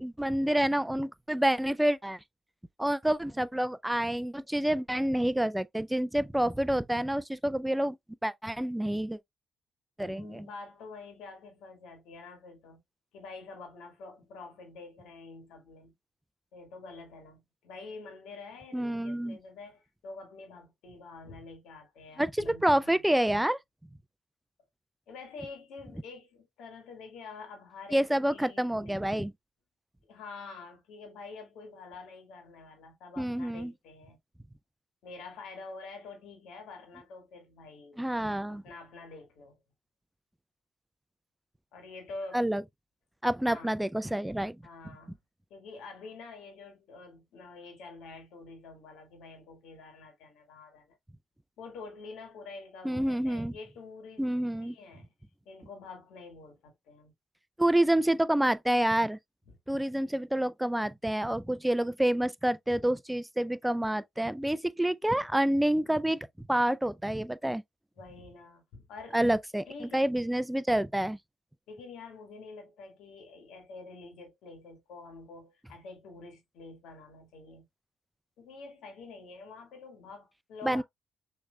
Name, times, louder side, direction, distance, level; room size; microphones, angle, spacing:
voice 1, 0.0-2.2 2.8-8.0 8.2-9.2 10.0-10.5 18.7-19.4 22.2-23.6 27.9-29.3 33.2-33.7 38.0-38.6 42.3-42.6 43.2-44.6 52.8-53.5 54.2-54.8 57.6-59.2 59.7-67.6 69.1-71.2 80.6-80.8, right 1 dB, 10° right, 0.4 m, -28 dB
voice 2, 10.0-12.8 13.1-15.9 16.5-23.0 25.1-28.0 28.3-29.0 30.1-34.2 35.0-38.0 38.5-39.6 41.7-42.5 43.5-43.8 44.6-45.2 45.5-51.0 51.6-54.3 54.6-55.1 55.5-57.1 59.5-59.6 68.0-69.2 69.7-70.1 71.7-77.7 78.4-80.8, left 3 dB, 85° left, 1.7 m, -47 dB
6.3 x 3.2 x 2.2 m
supercardioid pair, 65°, 0 cm